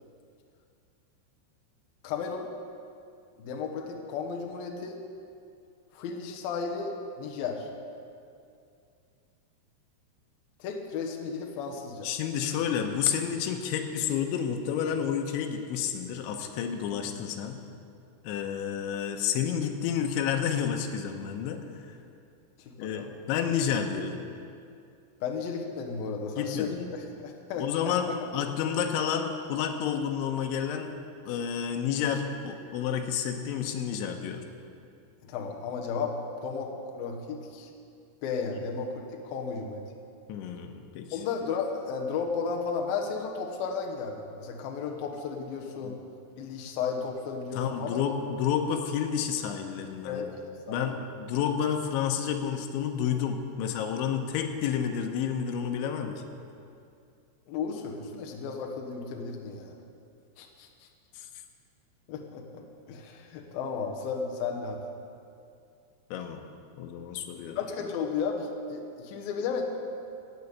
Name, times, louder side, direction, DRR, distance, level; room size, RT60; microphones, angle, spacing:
voice 1, 2.0-2.4 3.4-5.0 5.9-6.9 7.2-7.7 10.6-12.1 22.8-23.1 25.2-28.2 35.3-37.7 38.2-39.8 41.1-46.0 46.4-48.0 50.0-50.4 50.7-51.0 57.5-59.8 60.4-60.7 62.1-62.6 62.9-64.8 67.6-69.6, left 5 dB, 70° left, 1 dB, 2.6 m, -34 dB
voice 2, 12.0-17.6 18.2-21.6 22.8-24.2 26.4-26.9 27.6-30.9 31.3-34.4 38.5-38.6 40.3-41.2 45.8-45.9 47.5-50.3 50.7-56.2 61.2-61.3 66.1-66.4 66.8-67.6, left 8 dB, 85° left, 4 dB, 3.3 m, -30 dB
16.0 x 6.9 x 8.5 m, 2.5 s
omnidirectional pair, 5.3 m